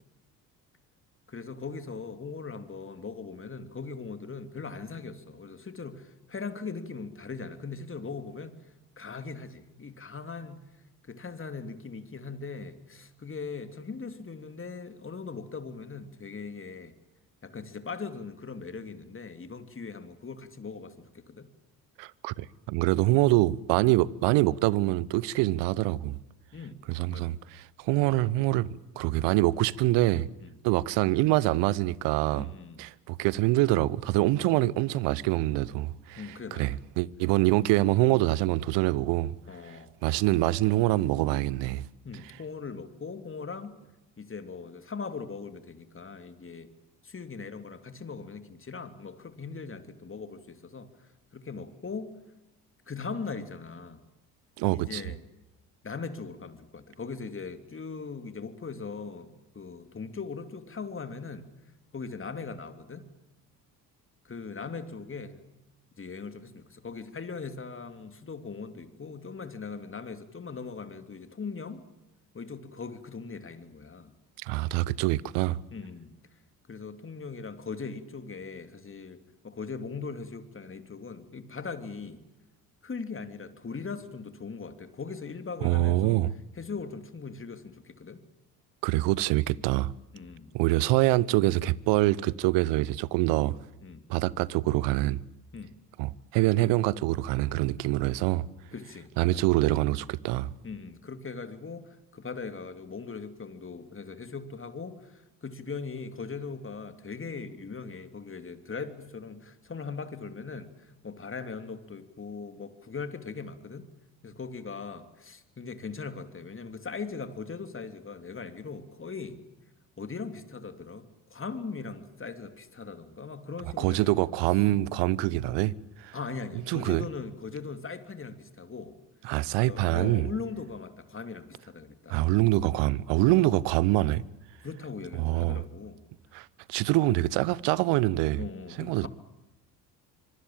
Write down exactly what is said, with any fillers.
그래서 거기서 홍어를 한번 먹어보면은 거기 홍어들은 별로 안 사겼어. 그래서 실제로 회랑 크게 느낌은 다르지 않아. 근데 실제로 먹어보면 강하긴 하지. 이 강한 그 탄산의 느낌이 있긴 한데 그게 참 힘들 수도 있는데 어느 정도 먹다 보면은 되게 이게 약간 진짜 빠져드는 그런 매력이 있는데 이번 기회에 한번 그걸 같이 먹어봤으면 좋겠거든. 그래. 안 그래도 홍어도 많이, 먹- 많이 먹다 보면 또 익숙해진다 하더라고. 음, 그래서 맞아. 항상 홍어를, 홍어를 그렇게 많이 먹고 싶은데 음, 또 막상 입맛이 안 음, 맞으니까 음, 먹기가 참 힘들더라고. 다들 엄청 많이, 엄청 맛있게 먹는데도. 음, 그래, 맞아. 그래. 이번, 이번 기회에 한번 홍어도 다시 한번 도전해보고 어, 맛있는, 맛있는 홍어를 한번 먹어봐야겠네. 음, 홍어를 먹고 홍어랑 이제 뭐 삼합으로 먹으면 되니까 이게 수육이나 이런 거랑 같이 먹으면 김치랑 뭐 그렇게 힘들지 않게 또 먹어볼 수 있어서 그렇게 먹고 그 다음 날 있잖아. 어, 그치. 이제 남해 쪽으로 가면 좋을 것 같아. 거기서 이제 쭉 이제 목포에서 그 동쪽으로 쭉 타고 가면은 거기 이제 남해가 나오거든. 그 남해 쪽에 이제 여행을 좀 했으면 좋겠어. 거기 한려해상 수도공원도 있고 좀만 지나가면 남해에서 좀만 넘어가면 또 이제 통영 뭐 이쪽도 거기 그 동네에 다 있는 거야. 아, 다 그쪽에 있구나. 음. 그래서 통영이랑 거제 이쪽에 사실 뭐 거제 몽돌 해수욕장이나 이쪽은 이 바닥이 흙이 아니라 돌이라서 좀 더 좋은 것 같아. 거기서 일 박을 하면서 어, 해수욕을 좀 충분히 즐겼으면 좋겠거든. 그래, 그것도 재밌겠다. 음, 오히려 서해안 쪽에서 갯벌 그쪽에서 이제 조금 더 음, 바닷가 쪽으로 가는, 음. 어, 해변, 해변가 쪽으로 가는 그런 느낌으로 해서 그렇지. 남해 쪽으로 내려가는 거 좋겠다. 음, 그렇게 해가지고 그 바다에 가가지고 몽돌 해수욕장도 해서 해수욕도 하고 그 주변이 거제도가 되게 유명해. 거기가 이제 드라이브 코스처럼 섬을 한 바퀴 돌면은 뭐 바람의 언덕도 있고 뭐 구경할 게 되게 많거든. 그래서 거기가 굉장히 괜찮을 것 같아. 왜냐면 그 사이즈가 거제도 사이즈가 내가 알기로 거의 어디랑 비슷하다더라. 괌이랑 사이즈가 비슷하다던가 막 그런 어, 식으로 거제도가 해가지고 괌, 괌 크기 나네? 아, 아니, 아니. 엄청 크네. 거제도는, 거제도는 사이판이랑 비슷하고, 아, 어, 어, 사이판. 울릉도가 맞다. 괌이랑 비슷하다 아, 그랬다. 울릉도가 괌. 아, 울릉도가 괌만 해? 그렇다고 이야기를 어, 하더라고. 지도로 보면 되게 작아, 작아 어, 보이는데, 어. 생각보다 아,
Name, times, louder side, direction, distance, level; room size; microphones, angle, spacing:
voice 1, 1.3-10.7 11.1-16.9 17.4-21.5 26.5-26.8 27.1-27.4 30.4-30.5 32.4-32.8 36.2-36.8 39.5-39.9 42.0-43.7 44.2-46.7 47.0-52.1 52.9-54.0 54.7-55.2 55.8-61.5 61.9-63.1 64.2-65.4 66.0-71.8 72.3-74.1 75.7-76.1 76.7-79.2 79.4-82.2 82.8-86.2 86.6-88.2 90.1-90.5 93.8-94.0 95.5-95.7 98.7-99.5 100.6-113.9 114.2-119.4 120.0-124.1 126.1-129.0 129.7-132.2 133.3-133.6 134.6-136.0 138.4-139.1, left 4 dB, 25° left, 3.0 m, -40 dB
voice 2, 22.0-26.2 26.9-30.3 30.6-32.5 32.8-36.2 36.5-39.3 39.7-39.8 40.0-41.8 54.6-55.0 74.4-75.6 85.6-86.3 88.8-89.9 90.5-93.6 94.1-95.2 96.0-98.4 99.2-100.5 123.8-125.7 126.0-126.1 126.7-127.0 129.2-130.3 132.1-134.2 135.2-135.6 136.3-138.4 138.8-139.1, right 17 dB, 60° right, 1.0 m, -25 dB
25.0 x 24.5 x 8.9 m
figure-of-eight pair, 55°, 49 cm